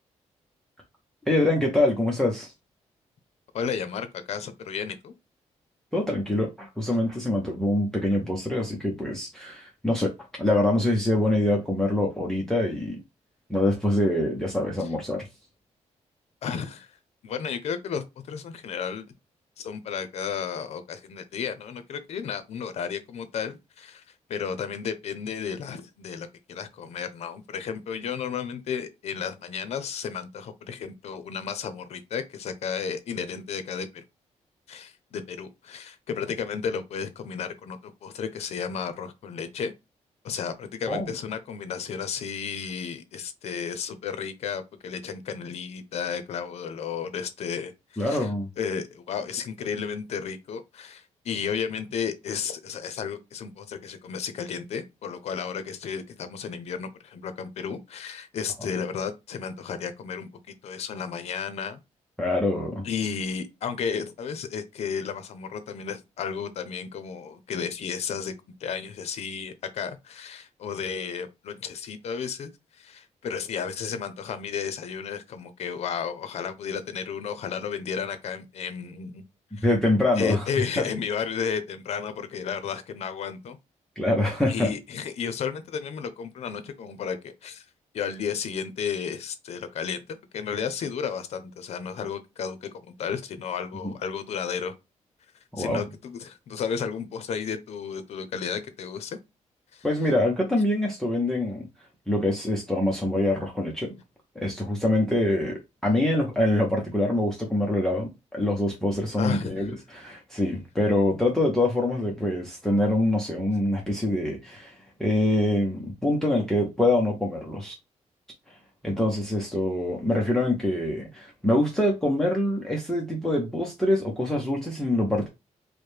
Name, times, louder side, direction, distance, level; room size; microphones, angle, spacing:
voice 1, 1.3-2.5 5.9-10.1 10.4-13.0 13.5-15.2 40.9-41.1 48.0-48.5 62.2-62.8 79.6-80.5 80.8-80.9 84.0-84.7 93.8-93.9 95.6-95.8 99.8-101.7 102.1-104.0 104.4-117.7 118.8-125.3, left 1 dB, 5° left, 0.6 m, -25 dB
voice 2, 3.5-5.1 14.8-14.9 16.4-16.9 17.2-19.1 19.6-24.0 24.3-34.0 34.7-39.7 40.2-61.8 62.8-68.3 68.6-72.5 72.8-79.2 79.6-79.7 80.2-83.6 84.5-87.6 87.9-94.8 95.6-99.2 99.7-100.1 109.2-109.7, left 7 dB, 60° left, 0.6 m, -33 dB
4.7 x 2.1 x 3.2 m
wide cardioid pair, 180°, 12 cm